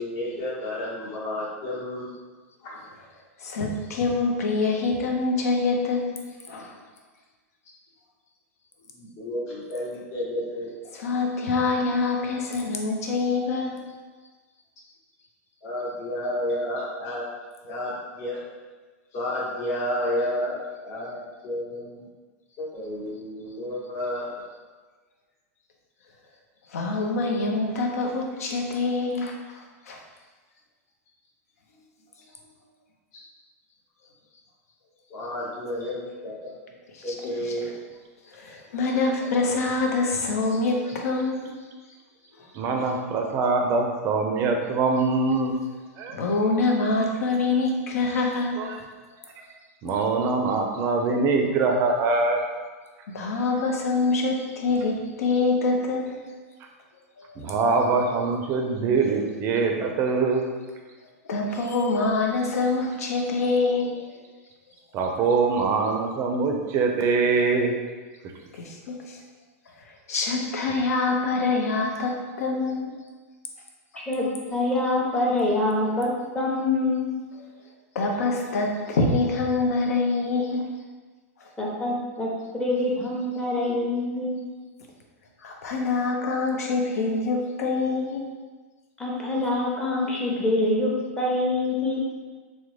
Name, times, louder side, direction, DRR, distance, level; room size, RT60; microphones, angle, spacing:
voice 1, 0.0-2.1 2.6-2.7 8.9-10.7 15.6-17.3 17.6-18.4 19.1-22.0 22.6-24.3 35.1-36.5 37.0-37.8 40.5-40.6, left 1 dB, 45° left, -7 dB, 0.9 m, -31 dB
voice 2, 3.4-6.1 6.5-6.8 10.9-13.8 26.7-30.0 36.9-37.7 38.3-41.6 46.1-48.6 53.1-56.2 57.2-57.6 61.3-64.1 68.5-69.2 69.8-72.9 77.9-80.7 85.4-88.3, left 3 dB, 85° left, 1 dB, 0.6 m, -25 dB
voice 3, 42.5-45.5 46.0-46.2 48.6-48.7 49.8-52.4 57.4-60.4 64.9-67.7, right 4 dB, 35° right, 2 dB, 0.4 m, -23 dB
voice 4, 74.1-76.1 76.3-77.1 81.6-82.3 82.5-84.4 89.0-90.9 91.2-92.0, left 2 dB, 10° left, -4 dB, 0.6 m, -25 dB
3.6 x 2.1 x 3.1 m, 1.4 s
supercardioid pair, 140°, 8 cm